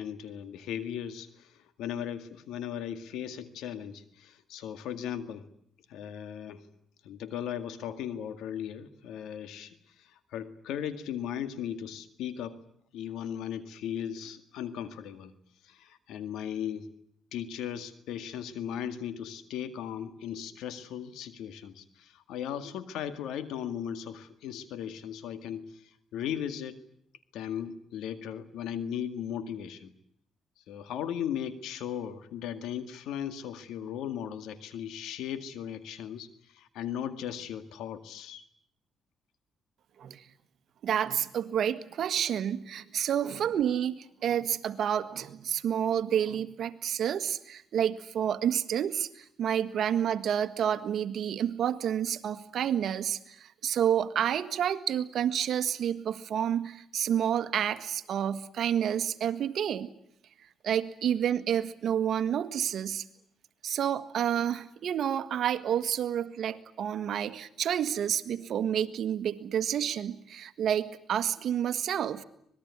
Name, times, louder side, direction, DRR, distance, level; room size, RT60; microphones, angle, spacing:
voice 1, 0.0-5.5 5.9-6.7 7.0-12.6 12.9-15.3 15.6-16.9 17.3-26.8 27.3-29.9 30.7-38.4, left 9 dB, 85° left, 10 dB, 2.1 m, -37 dB
voice 2, 40.8-59.9 60.6-63.0 63.6-72.2, right 9 dB, 65° right, 10 dB, 1.7 m, -29 dB
25.5 x 20.5 x 9.7 m, 0.72 s
cardioid pair, 90°, 0 cm